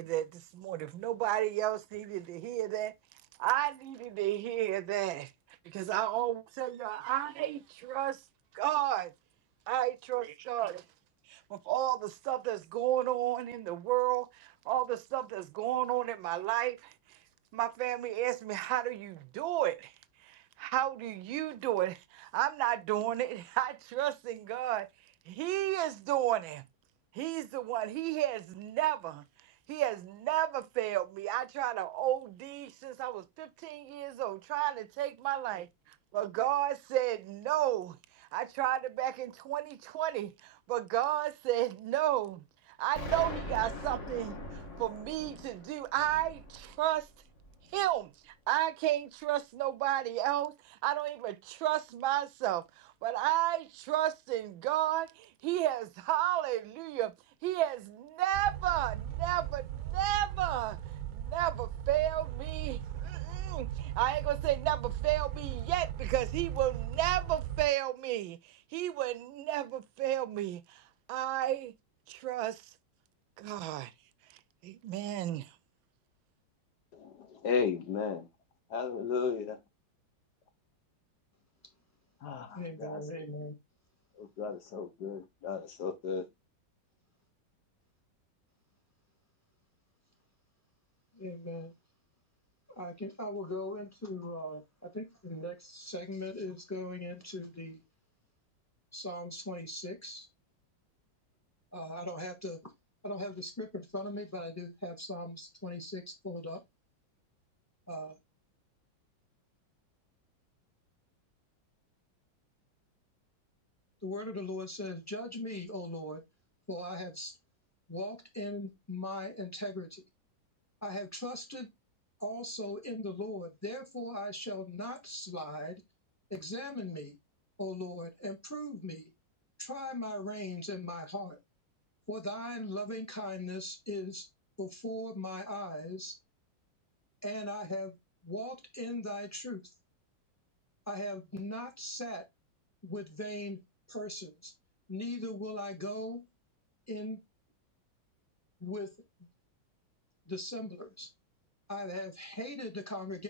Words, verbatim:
that this morning. If nobody else needed to hear that, I needed to hear that because I always tell you, I trust God. I trust God. With all the stuff that's going on in the world, all the stuff that's going on in my life, my family asked me, how do you do it? How do you do it? I'm not doing it. I trust in God. He is doing it. He's the one. He has never, he has never failed me. I tried to O D since I was fifteen years old, trying to take my life. But God said no. I tried it back in twenty twenty, but God said no. I know he got something for me to do. I trust him. I can't trust nobody else. I don't even trust myself. But I trust in God. He has, hallelujah, he has never, never, never, never failed me. Mm-mm. I ain't gonna say never failed me yet because he will never fail me. He will never fail me. I trust God. Amen. Amen. Hallelujah. Ah, God, is so, oh, God is so good. God is so good. Amen. I can. I will go into. Uh, I think the next segment is going into the Psalms twenty-six. Uh, I don't have to. I don't have the script in front of me, but I do have Psalms twenty-six pulled up. Uh, the word of the Lord says, "Judge me, O Lord, for I have walked in my integrity. I have trusted also in the Lord. Therefore I shall not slide. Examine me, O Lord, and prove me. Try my reins and my heart. For thine loving kindness is before my eyes, and I have walked in thy truth. I have not sat with vain persons, neither will I go in with dissemblers. I have hated the congregation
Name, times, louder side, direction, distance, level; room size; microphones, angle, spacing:
voice 1, 0.0-2.9 3.4-5.3 5.7-8.2 8.5-9.1 9.7-10.8 11.3-16.9 17.5-19.9 20.3-24.9 25.3-26.6 27.1-29.2 29.7-35.7 36.1-44.4 44.8-47.1 47.7-57.1 57.4-60.8 61.1-68.4 68.7-70.8 71.1-71.7 72.1-72.6 73.4-73.9 74.6-75.5, right 14 dB, 80° right, 1.3 m, -32 dB
Explosion, 42.9-47.8, left 1 dB, 40° left, 1.9 m, -42 dB
sound 1, 58.3-67.7, right 11 dB, 60° right, 0.9 m, -38 dB
voice 2, 76.9-78.3 78.7-79.6 82.2-83.0 84.2-86.3, left 6 dB, 60° left, 1.4 m, -34 dB
voice 3, 82.5-83.6 91.1-91.7 92.7-97.8 98.9-100.3 101.7-102.6 103.0-106.6 107.9-108.2 114.0-116.2 116.7-117.4 117.9-120.0 120.8-121.7 122.2-125.8 126.3-127.1 127.6-129.1 129.6-131.4 132.1-134.3 134.6-136.1 137.2-138.0 138.2-139.6 140.9-142.2 142.8-143.6 143.9-144.5 144.9-146.2 146.9-147.2 148.6-148.9 150.3-151.1 151.7-153.2, left 1 dB, 10° left, 1.2 m, -39 dB
5.1 x 5.1 x 3.7 m
omnidirectional pair, 2.1 m